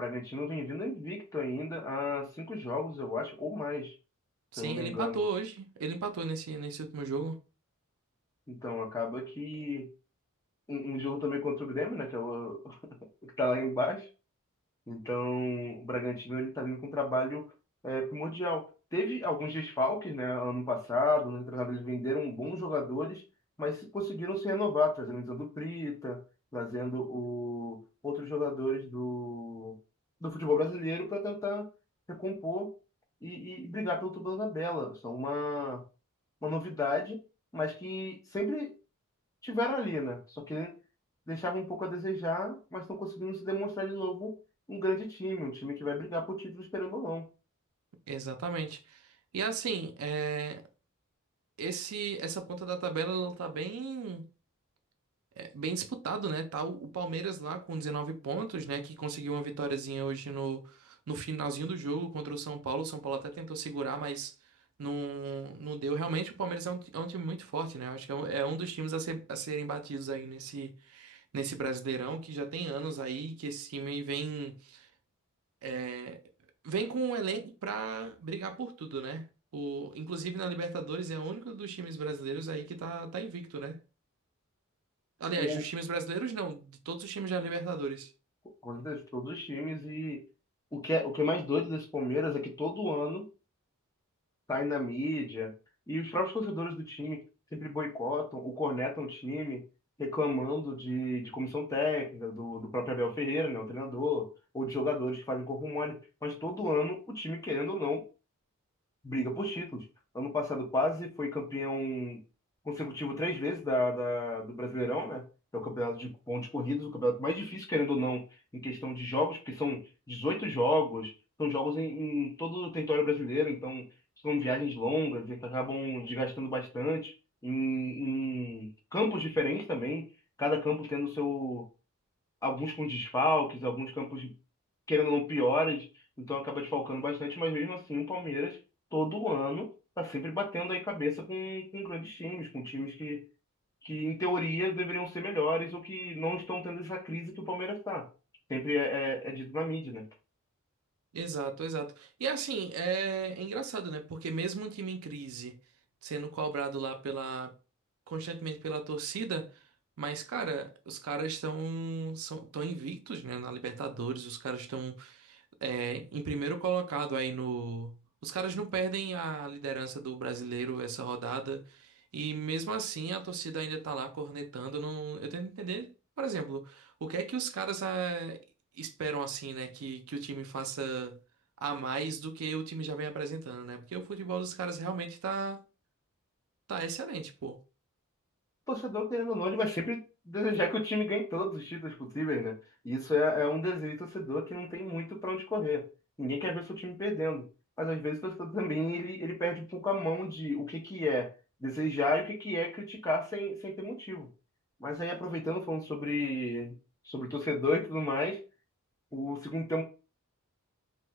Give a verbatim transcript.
Bragantino vem vindo invicto ainda há cinco jogos, eu acho, ou mais. Se eu não Sim, me ele engano. empatou hoje. Ele empatou nesse, nesse último jogo. Então acaba que um, um jogo também contra o Grêmio, né? Que, é o, que tá lá embaixo. Então o Bragantino ele tá vindo com um trabalho é, primordial. Teve alguns desfalques, né? Ano passado, no entrada eles venderam bons jogadores, mas conseguiram se renovar, trazendo o Zé Prita, trazendo o, outros jogadores do, do futebol brasileiro para tentar recompor e, e brigar pelo topo da tabela. São uma, uma novidade, mas que sempre tiveram ali, né? Só que deixavam um pouco a desejar, mas estão conseguindo se demonstrar de novo um grande time, um time que vai brigar por título, esperando ou não. Exatamente. E assim, é, esse, essa ponta da tabela ela tá bem, é, bem disputado, né? Tá o, o Palmeiras lá com dezenove pontos, né? Que conseguiu uma vitóriazinha hoje no, no finalzinho do jogo contra o São Paulo. O São Paulo até tentou segurar, mas não, não deu. Realmente o Palmeiras é um, é um time muito forte, né? Eu acho que é um, é um dos times a, ser, a serem batidos aí nesse, nesse Brasileirão, que já tem anos aí, que esse time vem. é, vem com um elenco pra brigar por tudo, né? O, inclusive na Libertadores é o único dos times brasileiros aí que tá, tá invicto, né? Aliás, dos O, times brasileiros não, de todos os times da Libertadores. com certeza, todos os times e o que é, o que é mais doido desse Palmeiras é que todo ano sai na mídia e os próprios torcedores do time sempre boicotam ou cornetam o time, reclamando de, de comissão técnica, do, do próprio Abel Ferreira, né, o treinador, ou de jogadores que fazem corpo mole, mas todo ano o time, querendo ou não, briga por títulos. Ano passado quase foi campeão consecutivo três vezes da, da- do Brasileirão, né? Que é o campeonato de pontos corridos, o campeonato mais difícil, querendo ou não, em questão de jogos, porque são dezoito jogos, são jogos em, em todo o território brasileiro, então são viagens longas e que acabam desgastando bastante, em, em campos diferentes também, cada campo tendo seu, alguns com desfalques, alguns campos querendo ou não piores, então acaba desfalcando bastante, mas mesmo assim o Palmeiras, todo ano, tá sempre batendo aí cabeça com, com grandes times, com times que, que em teoria deveriam ser melhores ou que não estão tendo essa crise que o Palmeiras está. Sempre é, é, é dito na mídia, né? Exato, exato. E assim, é, é engraçado, né? Porque mesmo um time em crise, sendo cobrado lá pela, constantemente pela torcida, mas, cara, os caras estão são, tão invictos, né, na Libertadores, os caras estão é, em primeiro colocado aí no. Os caras não perdem a liderança do brasileiro essa rodada. E mesmo assim a torcida ainda tá lá cornetando. Não... Eu tento entender, por exemplo, o que é que os caras é, esperam assim, né? Que, que o time faça a mais do que o time já vem apresentando, né? Porque o futebol dos caras realmente tá, tá excelente, pô. O torcedor, querendo ou não, ele vai sempre desejar que o time ganhe todos os títulos possíveis, né? E isso é, é um desejo do torcedor que não tem muito para onde correr. Ninguém quer ver seu time perdendo. Mas às vezes o torcedor também ele, ele perde um pouco a mão de o que, que é desejar e o que, que é criticar sem, sem ter motivo. Mas aí, aproveitando, falando sobre, sobre torcedor e tudo mais, o segundo tempo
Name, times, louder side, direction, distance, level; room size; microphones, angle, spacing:
voice 1, 0.0-3.9 4.6-5.2 8.5-9.9 10.7-12.9 13.2-14.1 14.9-17.4 17.8-18.7 18.9-23.2 23.6-26.2 26.5-29.8 30.2-31.7 32.2-32.7 33.2-35.8 36.4-37.2 37.5-38.7 39.4-40.7 41.3-44.3 44.7-47.2 85.4-85.6 88.6-90.2 90.7-93.3 94.5-95.5 95.9-97.2 97.5-99.6 100.0-104.3 104.5-108.0 109.0-109.8 110.1-112.2 112.6-115.2 115.5-118.2 118.5-119.8 120.1-121.1 121.4-123.8 124.2-127.1 127.4-130.0 130.4-131.7 132.4-134.3 134.9-135.9 136.2-138.6 138.9-139.7 140.0-143.2 143.8-148.1 148.5-150.0 188.7-192.6 192.8-195.8 196.2-197.5 197.8-201.3 201.6-204.3 204.8-206.7 207.0-208.4 209.1-209.8, left 1 dB, 15° left, 0.6 m, -32 dB
voice 2, 4.5-7.4 48.1-49.0 49.3-50.6 51.6-54.3 55.4-64.3 64.8-74.9 75.6-76.2 76.6-79.2 79.5-83.8 85.2-88.1 151.1-155.6 156.0-157.5 158.1-159.5 160.0-178.4 178.8-181.2 181.6-185.6 186.7-187.6, right 5 dB, 75° right, 0.5 m, -35 dB
3.3 x 2.6 x 2.2 m
head